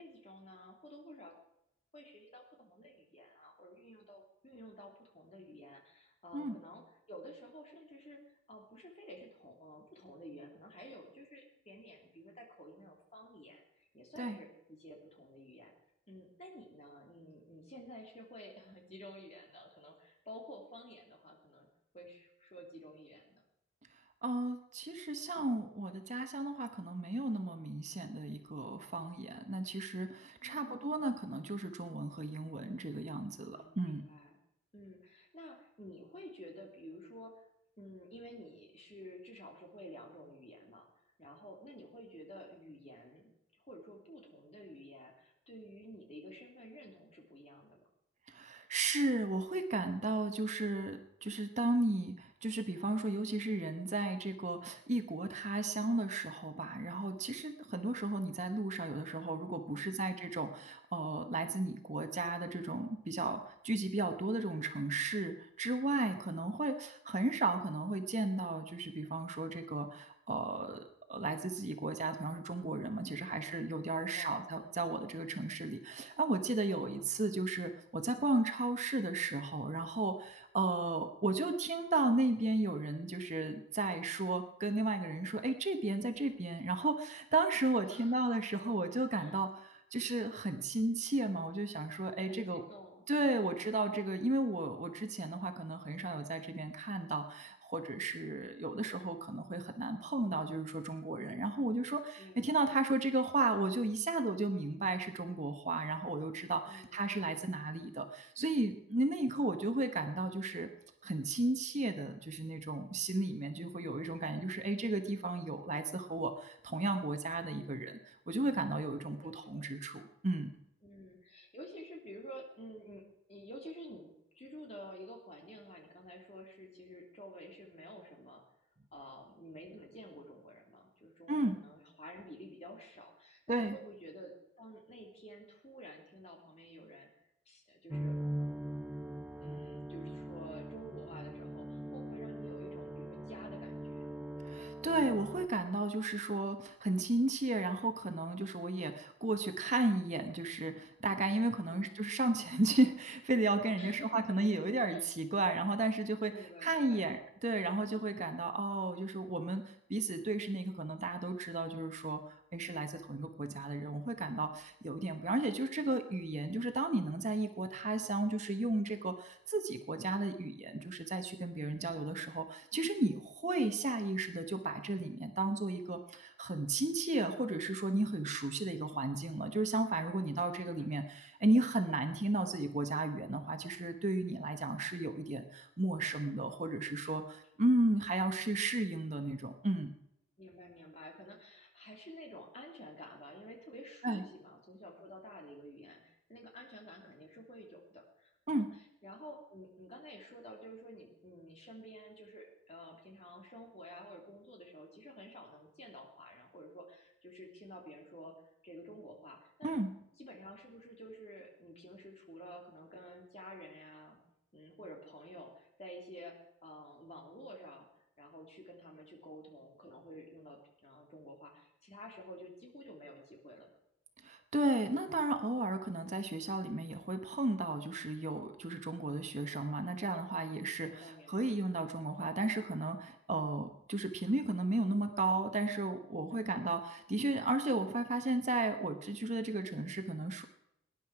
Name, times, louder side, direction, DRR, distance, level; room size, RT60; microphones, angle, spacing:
voice 1, 0.0-1.3 1.9-15.7 16.1-21.7 21.9-23.4 30.4-30.9 33.5-34.4 34.7-37.5 37.8-40.9 41.2-43.3 43.6-47.8 59.7-60.0 73.0-73.7 74.0-74.9 76.7-77.1 87.8-88.3 89.2-89.4 92.3-93.5 102.2-102.8 106.6-107.1 119.1-119.7 120.8-128.4 128.9-137.1 137.5-138.7 139.4-144.0 151.6-152.0 153.8-154.4 154.9-155.0 156.3-157.1 180.1-180.9 190.4-208.3 208.6-209.7 210.2-214.2 214.5-223.7 230.8-231.6 236.3-236.7, equal, 35° left, 2 dB, 3.0 m, -52 dB
voice 2, 24.2-34.0 48.3-70.8 71.1-92.6 93.1-110.7 111.0-120.5 131.3-131.6 133.5-133.7 144.4-189.9 194.0-194.2 198.5-198.7 209.6-209.9 224.2-240.4, right 2 dB, 35° right, 8 dB, 1.0 m, -34 dB
sound 1, 137.9-145.5, right 1 dB, 5° right, 0.4 m, -42 dB
19.0 x 10.5 x 4.8 m, 0.80 s
head